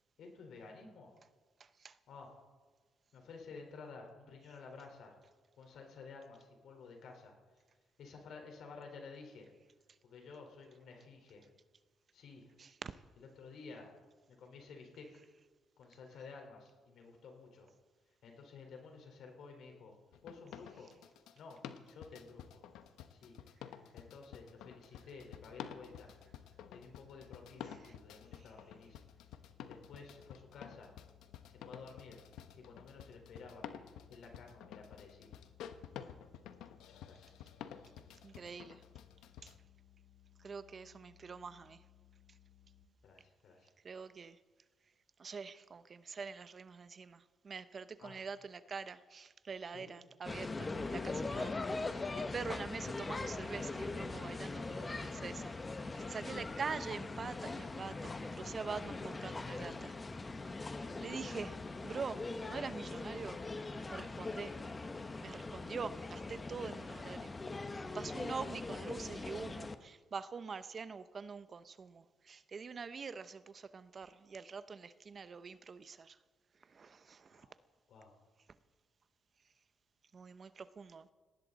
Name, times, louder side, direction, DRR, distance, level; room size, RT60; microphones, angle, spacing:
voice 1, 0.2-1.1 2.1-2.4 3.1-5.2 5.6-7.3 8.0-9.5 10.0-11.5 12.1-12.5 13.2-13.9 14.3-15.2 15.8-17.7 18.2-19.9 20.2-20.9 21.3-21.6 21.9-22.6 23.1-23.4 23.9-26.1 26.7-29.0 29.7-30.9 31.5-32.2 32.6-33.7 34.1-35.3 36.9-37.5 43.0-43.7 48.0-48.2 49.7-49.9 56.2-56.4 77.3-77.5 77.9-78.1, left 4 dB, 70° left, 2 dB, 4.3 m, -53 dB
voice 2, 1.6-2.0 12.6-13.0 27.6-27.9 28.3-28.4 38.2-38.8 39.4-39.5 40.4-41.8 43.8-44.4 45.2-60.0 61.0-61.6 61.8-63.4 63.9-64.6 65.2-67.3 67.9-76.2 76.6-77.5 80.1-81.1, right 5 dB, 40° right, 13 dB, 0.7 m, -45 dB
sound 1, 20.1-39.6, left 9 dB, 90° left, 1.0 m, -50 dB
sound 2, 25.2-42.9, left 11 dB, 45° left, 2.5 m, -65 dB
sound 3, 50.2-69.7, left 3 dB, 25° left, 1.1 m, -41 dB
19.0 x 17.0 x 4.1 m, 1.4 s
cardioid pair, 90°, 0 cm